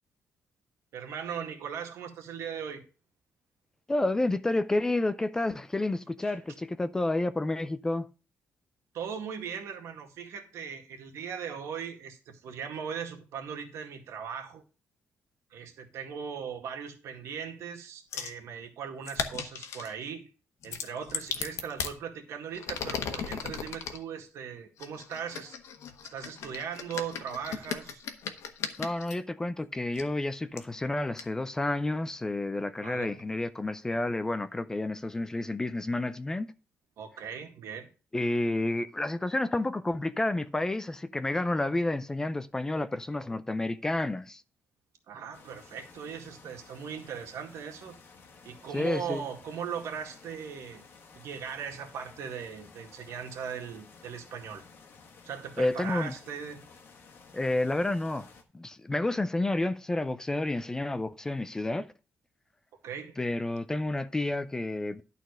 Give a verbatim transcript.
Hermano Nicolás, ¿cómo estás el día de hoy? Todo bien, Vittorio querido, ¿qué tal? Qué lindo escucharte, che, ¿qué tal todo allá por México? Todo muy bien, hermano. Fíjate, el día de hoy, este, pues ya me voy desocupando ahorita de mi trabajo. Este, tengo varios pendientes, eh, me dedico a algunas cosas por ahí, entre otras. Si quieres te las voy platicando ahorita, pero por mientras dime tú, este, ¿cómo estás? Es- ¿Estás estudiando? ¿Trabajas? No, no, yo te cuento que yo ya soy profesional hace dos años eh, de la carrera de Vale. Ingeniería Comercial, y bueno, creo que allá en Estados Unidos le dicen Business Management. Ok, bien. Y la situación está un poco complicada en mi país, así que me gano la vida enseñando español a personas norteamericanas. Ah, perfecto. Oye, eso está, está muy interesante eso. ¿Y Sí, sí. cómo, cómo lograste llegar a esa parte de, de enseñanza del, del español? O sea, ¿te Eh, tengo un- preparaste? eh, la verdad no. Me gusta enseñar, yo antes era boxeador y enseñaba boxeo en mi ciudad. Ok, pero tengo una tía que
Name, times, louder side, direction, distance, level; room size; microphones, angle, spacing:
voice 1, 0.9-2.8 6.3-6.4 8.9-14.6 15.5-20.3 20.6-25.6 26.1-28.0 32.8-33.2 37.0-37.9 45.1-48.0 48.4-50.8 51.1-54.6 55.3-56.6 62.8-63.2, right 7 dB, 80° right, 2.0 m, -39 dB
voice 2, 3.9-8.1 28.8-36.5 38.1-44.4 48.7-49.2 55.6-56.1 57.3-58.3 58.5-61.9 63.2-65.0, left 2 dB, 10° left, 0.4 m, -30 dB
sound 1, 18.1-18.4 19.0-19.9 20.6-21.9 22.5-24.0 24.8-29.1 29.9-30.0 30.6-30.7 31.2-31.3, left 7 dB, 80° left, 1.2 m, -36 dB
sound 2, 45.3-58.4, left 5 dB, 45° left, 1.3 m, -54 dB
11.5 x 4.1 x 6.3 m
cardioid pair, 175°, 5 cm